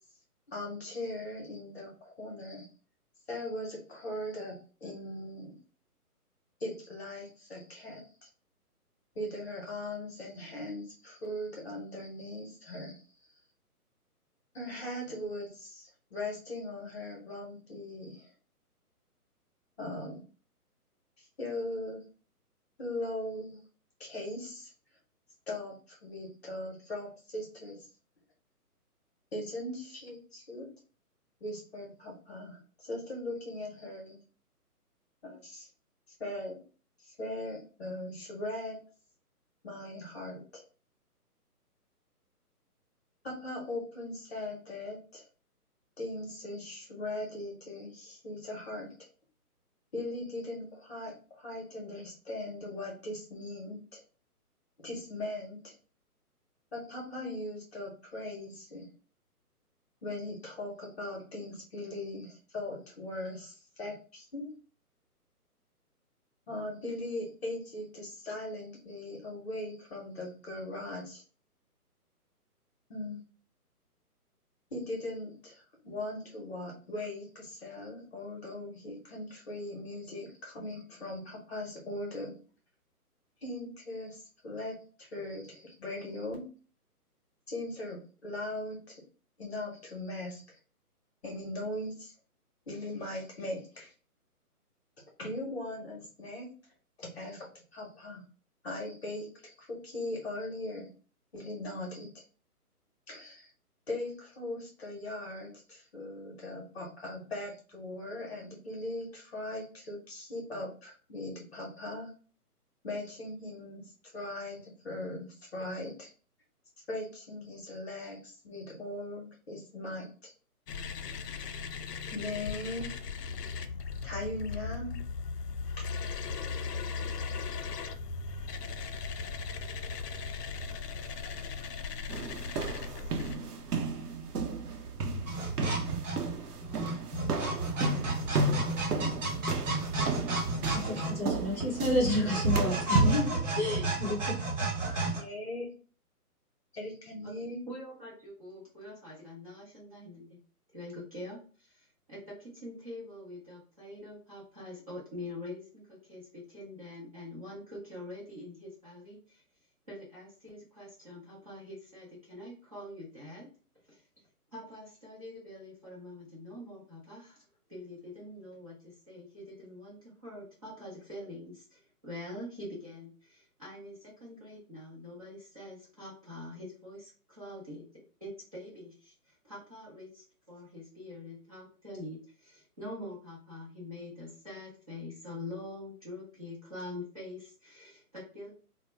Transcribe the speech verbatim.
armchair in the corner. Sal was curled up in it like a cat, with her arms and hands pulled underneath her. Her head was resting on her lumpy um, pillowcase, stuffed with the drop sisters. "Isn't she cute?" whispered Papa, just looking at her. Uh, shred, shred, uh, shreds my heart. Papa often said that things shredded his heart. Billy didn't quite quite understand what this meant. This meant, but Papa used the phrase when he talked about things Billy thought were sappy. Uh, Billy edged silently away from the garage. Mm. He didn't want to wake Sal, although he country music coming from Papa's old paint-splattered radio seems loud enough to mask any noise Billy might make. "Do you want a snack?" asked Papa. "I baked cookie earlier," Billy nodded. They closed the yard to the uh, back door, and Billy tried to keep up with Papa, matching him stride for stride, stretching his legs with all his might. "네, 다윤이야." 아저씨랑 식사해주러 가신 것 같은데. 네, 에리카님. 보여가지고 보여서 아직 안 나가셨나 했는데 제가 읽을게요. At the kitchen table with a plate of Papa's oatmeal raisin cookies between them and one cookie already in his belly, Billy asked his question. "Papa," he said, "can I call you Dad?" Papa studied Billy for a moment. "No more, Papa." Billy didn't know what to say. He didn't want to hurt Papa's feelings. "Well," he began, "I'm in second grade now. Nobody says Papa." His voice clouded. "It's babyish." Papa reached for his beard and tucked on it. "No more, Papa." He made a sad face, a long, droopy clown face. But Bill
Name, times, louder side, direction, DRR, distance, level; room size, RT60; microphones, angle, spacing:
voice 1, 0.5-2.7 3.3-5.5 6.6-8.3 9.2-13.0 14.5-18.3 19.8-20.2 21.2-22.0 22.8-23.6 24.0-24.7 25.5-27.9 29.3-30.7 31.4-34.2 35.2-35.7 36.2-36.6 37.0-38.8 39.6-40.6 43.2-45.3 46.0-49.1 49.9-54.0 54.8-55.8 56.7-58.9 60.0-64.5 66.5-71.2 72.9-73.2 74.7-82.3 83.4-86.4 87.5-89.0 89.4-90.6 91.2-92.1 92.7-93.9 95.0-96.5 97.0-98.2 98.6-100.9 101.3-102.2 103.1-103.5 103.9-112.1 112.8-116.1 116.9-120.3 122.1-123.0 124.0-125.0 144.8-145.7 146.7-147.6, left 1 dB, 40° left, 0 dB, 0.7 m, -39 dB
sound 1, 120.7-133.4, left 5 dB, 90° left, 0.5 m, -37 dB
sound 2, 132.1-143.3, right 3 dB, 80° right, 0.6 m, -32 dB
sound 3, 135.3-145.2, right 2 dB, 55° right, 1.0 m, -33 dB
voice 2, 140.7-144.2, left 2 dB, 10° left, -8 dB, 0.8 m, -30 dB
voice 3, 147.7-150.4 150.7-159.4 159.9-163.5 163.9-164.0 164.5-188.5, left 1 dB, 25° right, -8 dB, 0.6 m, -45 dB
2.2 x 2.0 x 3.1 m, 0.38 s
hypercardioid pair, 160°, 46 cm